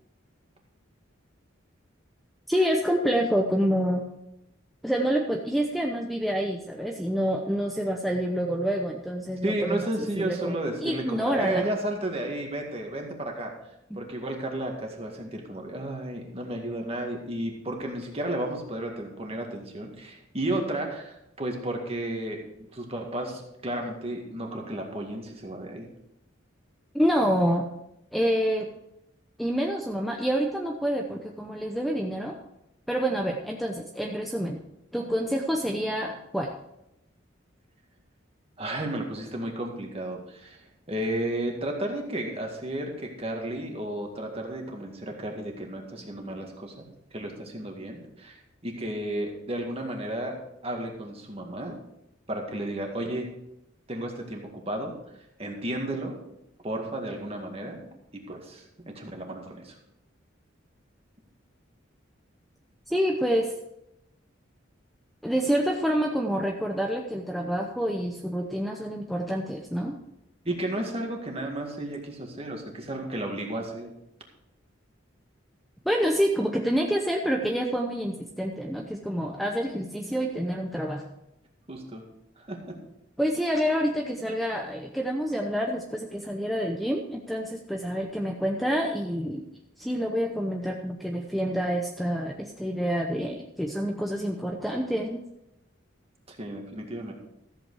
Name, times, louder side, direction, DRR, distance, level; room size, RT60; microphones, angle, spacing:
voice 1, 2.5-4.0 4.8-10.6 10.8-11.7 26.9-27.7 28.1-28.7 29.4-32.4 32.9-34.6 34.9-36.5 62.9-63.5 65.2-69.9 75.9-81.0 83.2-89.4 89.8-95.2, equal, ahead, 1 dB, 0.7 m, -27 dB
voice 2, 9.4-13.5 14.0-25.9 38.6-40.6 40.9-46.9 47.1-50.4 50.6-51.8 52.3-53.3 53.9-54.9 55.4-56.2 56.6-57.9 58.1-59.7 70.5-73.9 81.7-82.0 82.4-82.8 96.3-97.1, right 1 dB, 30° right, 2 dB, 2.0 m, -33 dB
14.0 x 8.2 x 4.8 m, 0.85 s
head